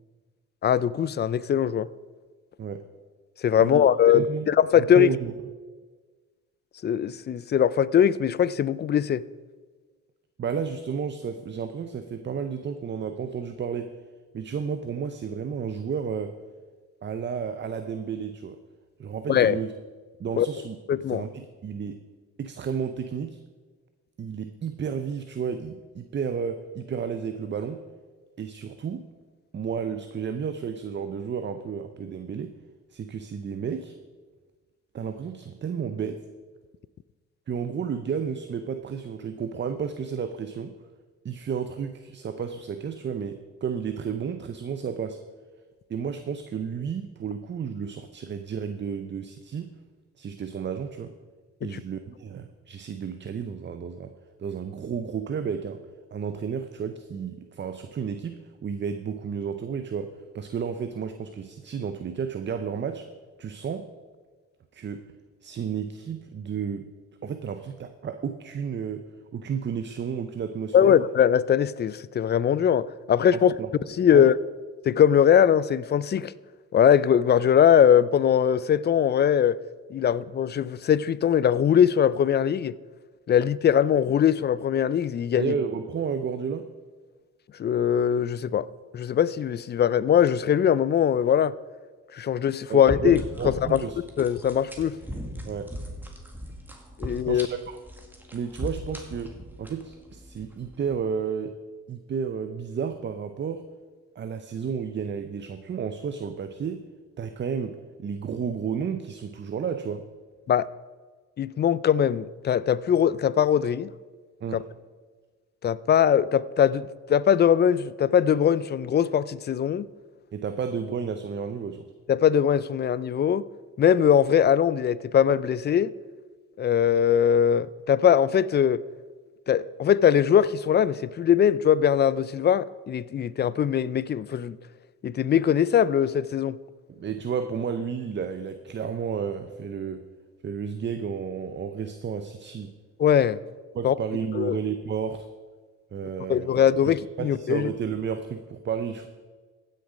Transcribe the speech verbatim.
Ah, Doku, c'est un excellent joueur. Ouais. C'est vraiment, heu, c'est leur facteur X. C'est c'est c'est leur facteur X, mais je crois qu'il s'est beaucoup blessé. Bah là, justement, ça- j'ai l'impression que ça fait pas mal de temps qu'on n'en a pas entendu parler. Mais tu vois, moi, pour moi, c'est vraiment un joueur euh, à la, à la Dembélé, tu vois. Genre, en fait, il Ouais, me- dans le ouais, sens où c'est un complètement. mec, il est extrêmement technique, il est hyper vif, tu vois, hy- hyper, euh, hyper à l'aise avec le ballon. Et surtout, moi, le- ce que j'aime bien, tu vois, avec ce genre de joueur un peu, un peu Dembélé, c'est que c'est des mecs, t'as l'impression qu'ils sont tellement bêtes que en gros, le gars ne se met pas de pression. Tu vois, il comprend même pas ce que c'est la pression. Il fait un truc, ça passe ou ça casse, tu vois, mais comme il est très bon, très souvent ça passe. Et moi, je pense que lui, pour le coup, je le sortirais direct de, de City, si j'étais son agent, tu vois. Et Et tu je le mets, euh, j'essaye de le caler dans un, dans un, dans un gros, gros club avec un, un entraîneur, tu vois, qui. Enfin, surtout une équipe où il va être beaucoup mieux entouré, tu vois. Parce que là, en fait, moi, je pense que City, dans tous les cas, tu regardes leur match, tu sens que c'est une équipe de. En fait, tu as l'impression que tu n'as aucune, euh, aucune connexion, aucune Ouais, atmosphère. ouais, là, là, cette année, c'était c'était vraiment dur, hein. Après, je En pense fait, que tu c'est aussi, euh, ouais, c'est comme le Real, hein, c'est une fin de cycle. Voilà, Gu- Guardiola, euh, pendant sept ans, en vrai, euh, il a, sept huit ans, il a roulé sur la première ligue. Il a littéralement roulé sur la première ligue. Il ça y gagnait. est, elle reprend euh, Guardiola. Je, je sais pas. Je sais pas si- s'il va. Moi, je serais lui à un moment, euh, voilà. Tu changes de. Il faut arrêter. Quand ça Franchement, marche je plus, ça, ça marche plus. Ouais. Et, Non, je euh, suis d'accord. Mais tu vois, je pense que en fait, c'est hyper, euh, hyper euh, bizarre par rapport à la saison où il gagne avec des champions. En soi, sur le papier, tu as quand même les gros gros noms qui sont toujours là, tu vois. bah, il te manque quand même. T'as t'as plus, Ro- t'as pas Rodri. Quand même. Mm. T'as pas, t'as, t'as de, t'as pas De Bruyne, t'as pas De Bruyne sur une grosse partie de saison. Et t'as pas De Bruyne à son meilleur niveau, surtout. T'as pas De Bruyne à son meilleur niveau. Même euh, en vrai, Haaland, il a été pas mal blessé. Euh, t'as pas, en fait, euh, t'as, en fait, t'as les joueurs qui sont là, mais c'est plus les mêmes. Tu vois, Bernardo Silva, il, est- il était un peu mé- méca- enfin, je- il était méconnaissable euh, cette saison. Et tu vois, pour moi, lui, il a, il a clairement euh, fait le, fait le sgeg en, en restant à City. Ouais. Je crois Par que contre, Paris lui euh, ouvrait les portes. j'aurais Euh, j'aurais je adoré qu'il sais pas signe au si ça aurait P S G. été le meilleur truc pour Paris.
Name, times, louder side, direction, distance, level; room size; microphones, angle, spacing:
voice 1, 0.6-1.9 3.4-5.1 6.8-9.2 19.3-19.6 20.4-20.5 20.9-21.2 70.7-73.5 74.0-74.3 74.9-76.3 76.7-79.6 79.9-82.8 83.3-85.5 87.6-88.7 88.9-91.5 92.1-93.9 94.2-95.0 97.0-97.5 110.5-110.7 111.4-113.9 114.5-114.6 115.6-119.9 122.1-123.5 123.8-125.9 126.6-128.8 129.5-134.6 135.0-136.6 143.0-143.4 143.8-143.9 144.3-144.6 146.3-147.7, left 9 dB, 35° left, 0.4 m, -21 dB
voice 2, 4.1-4.5 4.8-5.3 10.4-13.9 14.3-16.4 17.0-18.6 19.0-19.7 20.2-20.8 21.1-22.0 22.4-23.4 24.2-27.8 28.4-29.1 29.5-32.5 32.9-34.0 34.9-36.2 37.5-40.8 41.2-45.2 45.9-49.7 50.2-51.1 51.6-54.1 54.4-55.8 56.1-63.0 63.4-63.9 64.7-65.1 65.4-66.9 67.2-69.0 69.3-71.0 73.3-73.7 74.1-74.3 85.4-86.7 92.7-94.0 95.5-95.7 97.3-97.8 98.3-101.6 101.9-103.6 104.2-106.8 107.2-110.1 114.4-114.6 120.3-121.9 136.9-140.0 140.4-142.7 143.7-145.3 145.9-149.1, right 6 dB, 35° right, 0.6 m, -32 dB
sound 1, 92.9-101.0, equal, 5° right, 1.9 m, -38 dB
15.5 x 6.6 x 5.1 m
cardioid pair, 90°, 30 cm